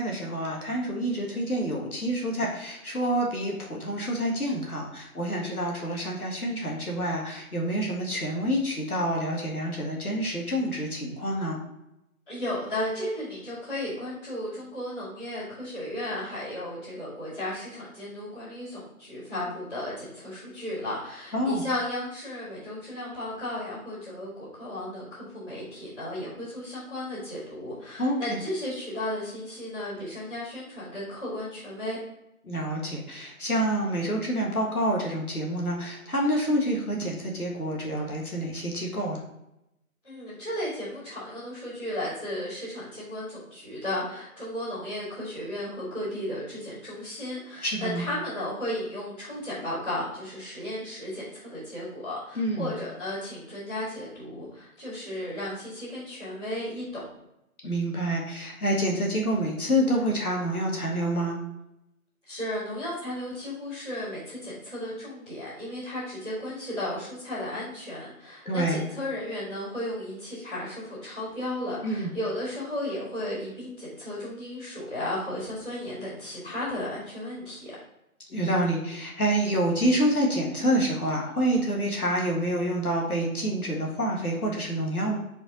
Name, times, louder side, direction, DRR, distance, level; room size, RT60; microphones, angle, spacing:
voice 1, 0.0-11.6 21.3-21.6 28.0-28.4 32.4-39.2 47.6-48.0 52.4-52.7 57.6-61.4 68.5-68.8 71.8-72.1 78.3-85.2, right 1 dB, 75° left, -1 dB, 1.7 m, -27 dB
voice 2, 12.3-32.0 40.0-57.2 62.3-77.7, left 1 dB, 5° left, -17 dB, 2.4 m, -34 dB
5.1 x 4.7 x 4.0 m, 0.85 s
figure-of-eight pair, 160°, 44 cm